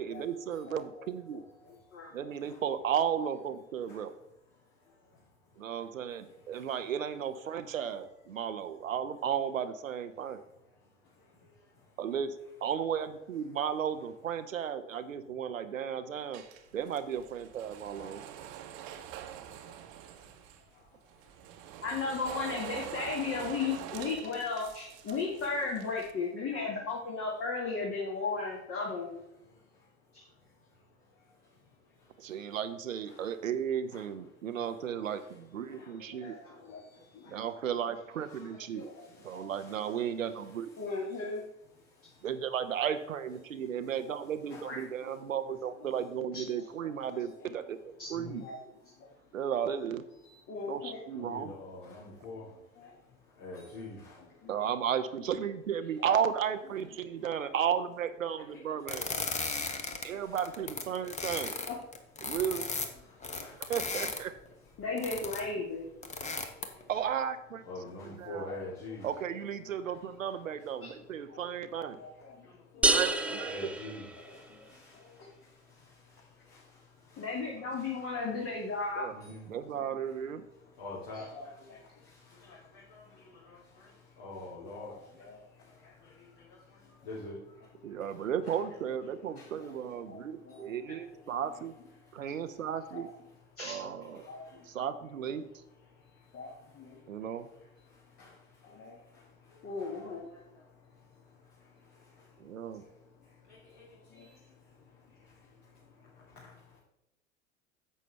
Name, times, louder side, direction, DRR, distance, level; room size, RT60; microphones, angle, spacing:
voice 1, 0.0-1.4 2.1-4.1 5.6-10.4 12.0-12.3 12.6-16.4 16.7-18.2 32.2-36.4 37.3-38.9 39.2-40.7 42.2-48.4 49.3-50.0 50.7-51.5 54.5-59.1 60.0-61.6 62.2-62.7 63.7-64.3 66.9-68.5 69.0-72.0 72.9-73.7 79.0-79.1 79.5-80.4 87.8-91.7 92.1-93.1 93.6-94.3 94.7-95.5 97.1-97.5 102.4-102.8, right 8 dB, 80° right, 10 dB, 0.7 m, -34 dB
sound 1, 16.3-20.6 21.1-26.1, right 10 dB, 50° right, 1.0 m, -45 dB
voice 2, 21.8-29.2 35.7-35.8 36.1-36.8 37.1-37.4 38.8-39.0 39.3-39.5 40.8-41.4 43.6-43.9 44.7-44.8 46.0-46.1 46.3-46.4 46.8-47.2 48.0-48.5 50.5-51.0 52.2-52.9 54.4-54.5 56.0-56.2 59.0-59.3 59.9-60.2 61.7-61.8 62.6-62.7 64.8-65.8 68.4-68.5 71.3-71.4 71.8-72.4 73.3-73.4 74.2-74.6 74.9-75.1 77.2-79.1 81.1-81.8 84.7-85.4 89.6-89.7 90.1-90.9 91.3-91.4 92.9-93.0 93.6-94.6 96.3-96.5 96.8-97.0 98.6-99.0 99.6-100.3 104.1-104.3, left 4 dB, 35° left, -1 dB, 1.8 m, -37 dB
voice 3, 48.1-48.4 50.2-50.4 51.2-52.4 53.4-54.1 57.3-57.4 58.9-59.0 60.3-60.4 63.4-63.5 67.6-69.1 72.7-72.9 73.5-74.0 77.8-77.9 78.1-78.3 79.1-79.5 80.8-81.3 82.5-83.0 83.4-83.8 84.2-84.9 87.0-87.4 88.5-88.6 89.4-89.5 98.2-98.3 104.1-104.3, left 3 dB, 55° left, -6 dB, 2.7 m, -44 dB
sound 2, 58.9-60.1 60.4-64.2 65.0-65.5 66.0-66.8, left 4 dB, 15° left, 1.1 m, -35 dB
sound 3, 72.8-74.7, right 2 dB, 5° right, 0.6 m, -29 dB
11.0 x 7.4 x 3.2 m, 0.86 s
figure-of-eight pair, 80°, 39 cm